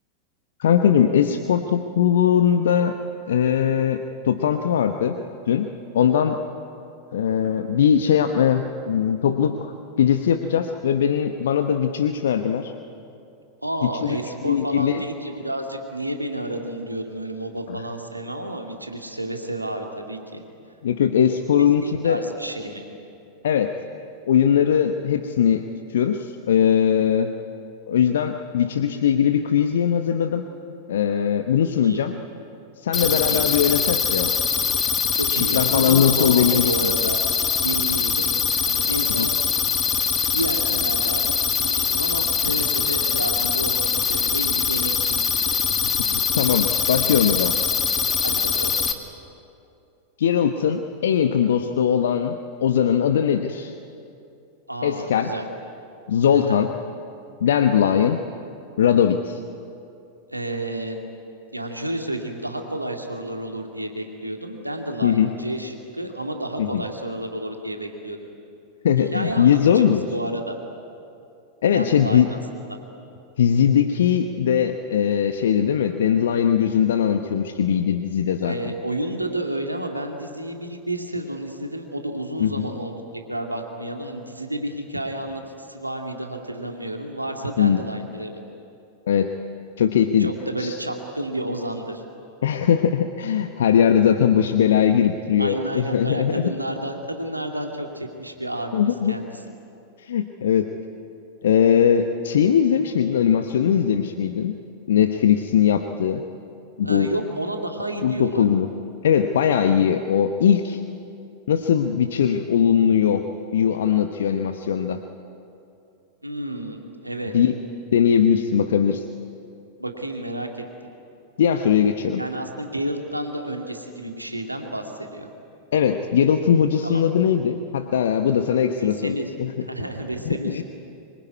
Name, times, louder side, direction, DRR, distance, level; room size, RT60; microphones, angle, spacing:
voice 1, 0.6-3.0 3.3-5.2 5.5-5.7 5.9-6.4 7.1-9.6 10.0-12.7 14.0-14.2 14.4-15.0 17.7-17.8 20.8-22.2 23.4-23.7 24.3-25.6 25.9-27.3 27.9-30.4 30.9-32.1 32.8-34.3 35.3-36.7 39.2-39.3 46.0-47.6 50.2-52.3 52.6-53.7 54.8-55.3 56.1-56.7 57.4-58.2 58.8-59.4 65.0-65.3 66.6-66.8 68.8-70.1 71.6-72.3 73.4-78.6 82.4-82.6 87.6-87.8 89.1-89.3 89.8-90.3 90.6-90.8 92.4-96.5 98.7-99.2 100.1-100.7 101.4-104.5 104.9-106.2 106.8-107.1 108.0-108.7 109.0-110.8 111.5-113.2 113.5-115.0 117.3-117.5 117.9-119.0 121.4-122.2 125.7-129.5 130.2-130.6, left 8 dB, 60° left, 7 dB, 1.1 m, -20 dB
voice 2, 13.6-20.4 21.5-22.8 31.8-32.1 33.0-33.5 35.1-37.2 37.6-38.3 38.6-39.3 40.3-45.5 48.2-48.7 54.7-55.5 56.3-56.6 57.8-58.1 60.3-61.1 61.5-68.2 69.1-70.5 71.7-72.4 78.4-88.3 90.2-92.0 95.4-99.3 106.8-108.4 116.2-117.4 119.8-120.9 122.1-125.3 126.8-127.0 128.8-130.6, right 1 dB, 85° right, 3 dB, 2.5 m, -30 dB
sound 1, 32.9-48.9, left 6 dB, 25° left, 2.1 m, -23 dB
25.0 x 23.5 x 9.5 m, 2.6 s
figure-of-eight pair, 90°, 0 cm